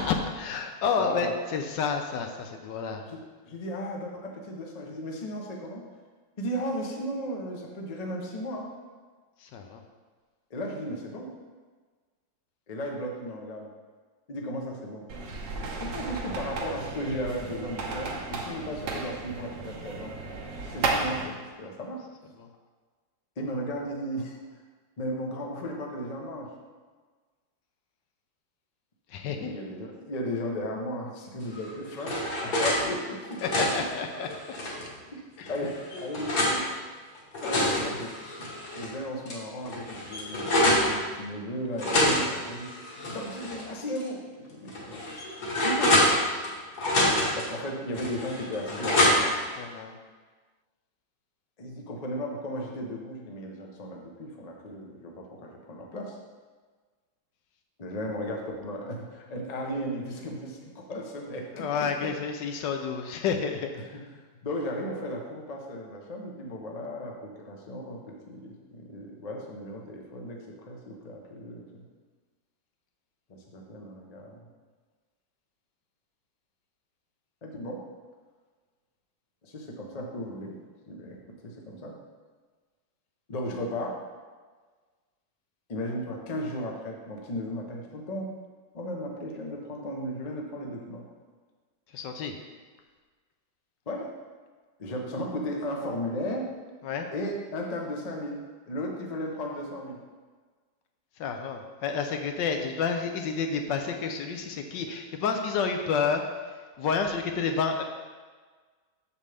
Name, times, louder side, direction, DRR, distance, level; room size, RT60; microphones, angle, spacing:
voice 1, 0.0-3.0 9.4-9.8 22.4-22.5 29.1-29.6 33.4-34.3 35.4-35.5 37.4-38.0 49.6-49.9 61.5-63.7 91.9-92.3 96.8-97.1 101.2-106.2 106.8-107.8, left 5 dB, 75° left, 4 dB, 1.2 m, -30 dB
voice 2, 1.0-1.3 3.0-5.8 6.4-8.7 10.5-11.3 12.7-13.7 14.3-15.1 15.8-20.1 20.4-22.0 23.4-24.4 25.0-26.5 29.2-33.4 33.8-33.9 34.6-35.2 35.5-36.6 37.8-38.1 38.8-42.7 43.1-45.0 45.6-46.1 47.3-49.3 51.6-56.2 57.8-62.1 63.7-71.6 73.3-74.4 77.4-77.8 79.4-80.6 80.9-81.2 81.4-81.9 83.3-84.0 85.7-88.3 88.7-91.0 93.9-94.1 94.8-96.5 97.1-100.0, equal, 40° left, 0 dB, 0.5 m, -35 dB
sound 1, 15.1-21.2, right 3 dB, 70° right, 1.5 m, -34 dB
sound 2, 31.5-32.8 33.2-34.9 35.5-36.6 37.2-38.9 39.3-39.4 39.7-40.9 41.8-43.6 44.0-44.1 44.7-46.5 46.8-47.5 48.0-49.5, left 1 dB, 55° left, 2.0 m, -26 dB
7.4 x 6.6 x 3.4 m, 1.4 s
omnidirectional pair, 2.1 m